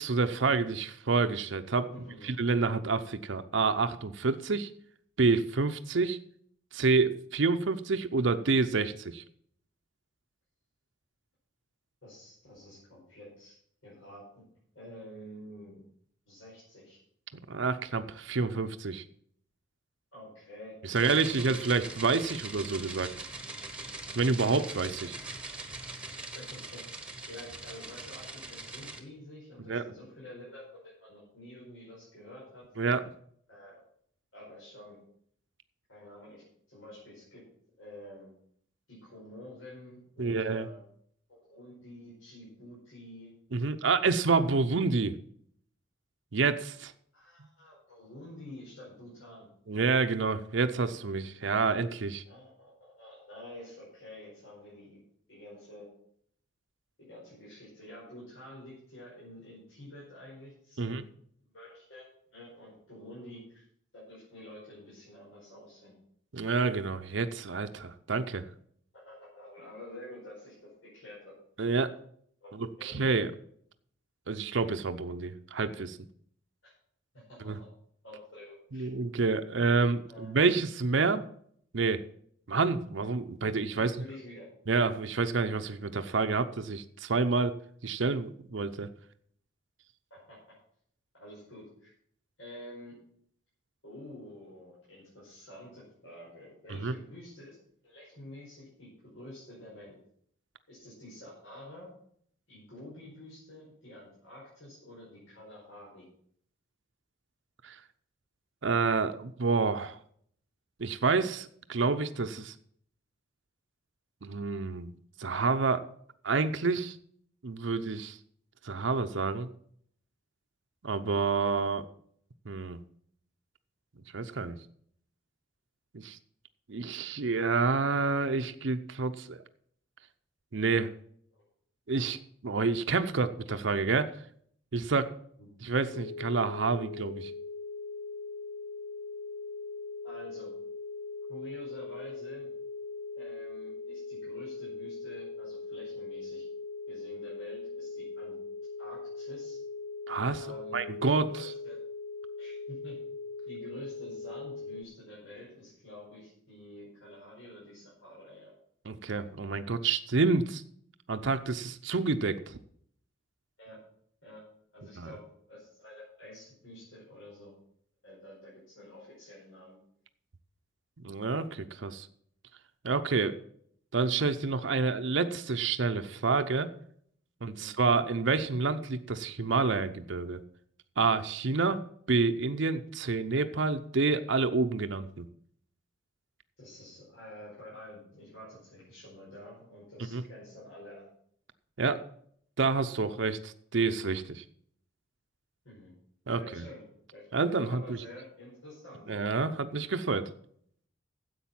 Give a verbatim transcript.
zu der Frage, die ich vorher gestellt habe. Wie viele Länder hat Afrika? A achtundvierzig, B fünfzig, C vierundfünfzig oder D sechzig? Das, das ist komplett geraten. Ähm, sechzig. Ah, knapp vierundfünfzig. Okay. Ich sage ehrlich, ich hätte vielleicht weiß ich oder so gesagt. Wenn überhaupt weiß ich. Ja, also weißt du, Afrika ist so riesig und es Ja, sind so viele Länder, von denen man noch nie irgendwie was gehört hat. ja, Äh, aber schon, keine Ahnung, ich zum Beispiel, es gibt ähm, die Komoren ja. oder Burundi, Djibouti. Mhm. Ah, es war Burundi. Jetzt. Ah, Burundi statt Bhutan. Ja, genau. Jetzt hast du mich. Ja, endlich. Ah, ah, ah, ah, nice, okay, jetzt haben wir die, die ganze, die ganze Geschichte. Ja, Bhutan liegt ja in, in Tibet eigentlich. Das sind Mhm. Mönche, ne? Und Burundi, da dürften die Leute ein bisschen anders aussehen. Ja, genau. Jetzt, Alter. Danke. Aber, aber sehr gut, dass sich das geklärt hat. Ja. Okay. Okay. Also ich glaube, es war Burundi. Halbwissen. Auch sehr gut. Okay. Ähm, Äh, welches Meer? Nee. Mann, warum? Bei der, ich weiß nicht. ich wieder. Ja, ich weiß gar nicht, was ich mit der Frage habe, dass ich zweimal die stellen wollte. Alles gut. Ähm, oh, interessante Frage. Welche Mhm. Wüste ist flächenmäßig die größte der Welt? Ist es die Sahara, die Gobi-Wüste, die Antarktis oder die Kalahari? Äh, boah. Ich weiß, glaube ich, dass es hm, Sahara, eigentlich würde ich Sahara sagen, aber hm, ich weiß gar nicht. Ich, ich, ja, ich gehe trotzdem. Nee, ich, oh, ich kämpfe gerade mit der Frage, gell? Ich sag, ich weiß nicht, Kalahari, glaube ich. Also, kurioserweise ähm, ist die größte Wüste, also flächenmäßig gesehen der Welt, ist die Antarktis. Was? Oh Ähm, mein die Gott. größte, die größte Sandwüste der Welt ist, glaube ich, die Kalahari oder die Sahara, ja. Okay, oh mein Gott, stimmt. Antarktis ist zugedeckt. Ja, ja. Also ich glaube, es ist eine Eiswüste oder so. Äh, da da gibt es einen offiziellen Namen. Ja, okay, krass. Ja, okay. Dann stelle ich dir noch eine letzte schnelle Frage. Und Mhm. zwar, in welchem Land liegt das Himalaya-Gebirge? A. China, B. Indien, C. Nepal, D. Alle oben genannten. Das ist äh, bei allen. Ich war tatsächlich schon mal da und das Mhm. grenzt dann alle an. Ja, da hast du auch recht. D ist richtig. Mhm. Sehr Okay. schön, sehr schön. Ja, dann Das hat war mich, sehr interessant. ja, hat mich gefreut.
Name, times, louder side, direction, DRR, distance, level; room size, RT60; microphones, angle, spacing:
voice 1, 0.0-1.9 2.2-4.7 5.2-6.2 6.7-9.2 17.5-19.0 20.9-23.1 24.2-25.2 29.7-29.8 32.8-33.0 40.2-40.7 43.5-45.1 46.3-46.9 49.7-52.2 60.8-61.0 66.3-68.4 71.6-71.9 72.5-73.3 74.3-76.0 77.5-77.6 78.7-81.2 81.7-82.0 82.5-83.9 84.7-87.5 87.8-88.9 96.7-96.9 107.6-107.8 108.6-110.0 110.8-112.5 114.2-115.8 116.2-117.0 117.4-118.2 118.6-119.5 120.8-121.8 122.5-122.8 124.1-124.6 125.9-126.2 126.7-129.4 130.5-130.9 131.9-134.1 134.7-135.1 135.6-137.3 150.1-150.4 150.7-151.5 158.8-160.6 161.1-162.6 165.0-165.1 171.0-172.1 172.8-173.4 173.9-176.7 177.4-180.4 181.0-181.8 182.1-185.2 190.1-190.2 191.8-192.0 192.6-194.4 196.3-196.6 197.3-198.0 199.1-200.3, right 4 dB, 70° right, 9 dB, 0.7 m, -28 dB
voice 2, 1.9-2.3 12.0-13.5 13.8-14.5 14.7-15.8 16.3-17.0 20.1-21.5 26.3-26.8 27.3-32.6 33.5-33.8 34.3-35.0 35.9-37.4 37.8-38.3 38.9-40.8 41.4-43.3 44.6-44.8 47.1-49.5 52.2-55.0 55.3-55.9 57.0-61.0 61.5-62.1 62.3-63.6 63.9-65.9 68.9-71.3 72.4-72.5 72.8-73.0 76.6-76.7 77.1-77.7 78.0-78.9 80.1-80.5 83.7-84.5 90.1-90.4 91.1-91.9 92.4-93.0 93.8-97.6 97.8-100.0 100.7-101.9 102.5-106.1 131.3-131.4 135.4-135.5 140.0-140.6 141.3-142.5 143.2-146.4 146.9-148.4 148.8-149.6 150.4-151.8 152.4-153.0 153.5-158.5 163.6-163.8 164.2-164.4 164.7-165.2 165.5-167.5 168.0-169.8 177.6-177.9 186.6-191.1 195.6-195.9 196.3-196.8 197.1-197.3 197.6-199.0, left 1 dB, 85° left, -7 dB, 5.4 m, -49 dB
sound 1, 20.9-29.0, right 2 dB, 5° right, 1.2 m, -42 dB
sound 2, 135.9-154.8, left 4 dB, 45° left, 0.4 m, -40 dB
10.5 x 8.0 x 7.3 m, 0.63 s
head